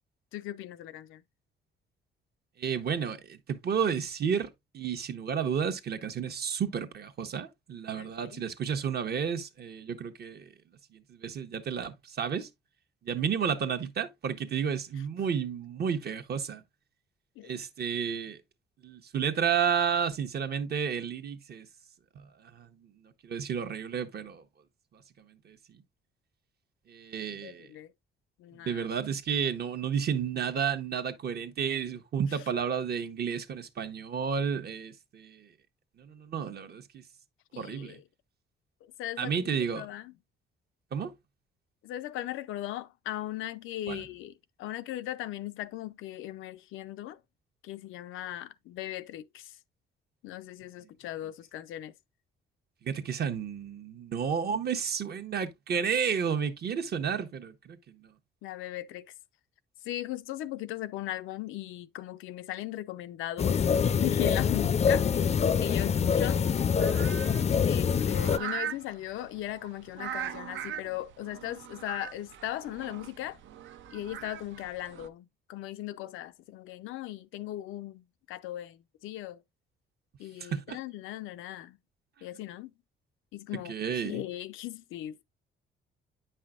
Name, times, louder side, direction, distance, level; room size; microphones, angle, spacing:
voice 1, 0.3-1.2 8.0-8.4 17.4-17.5 27.3-27.9 28.4-28.9 37.5-38.0 38.8-39.5 39.7-40.1 41.8-44.3 44.6-47.2 47.6-49.5 50.2-51.9 58.4-59.1 59.8-63.6 64.0-66.4 67.7-73.4 73.9-79.4 80.2-81.8 82.2-82.7 83.3-85.3, left 14 dB, 90° left, 0.5 m, -38 dB
voice 2, 2.6-4.5 4.7-10.5 11.1-12.5 13.0-16.6 17.4-18.4 18.8-21.7 22.1-22.7 23.2-24.4 25.4-25.6 26.9-27.7 28.7-35.5 36.0-37.0 37.5-38.0 39.2-39.9 40.9-41.1 43.9-44.0 52.8-57.8 80.4-80.8 83.7-84.2, right 7 dB, 55° right, 1.0 m, -31 dB
sound 1, 63.4-68.4, left 7 dB, 35° left, 0.4 m, -25 dB
sound 2, 65.5-75.1, right 10 dB, 70° right, 0.6 m, -41 dB
8.9 x 5.5 x 2.3 m
cardioid pair, 90°, 20 cm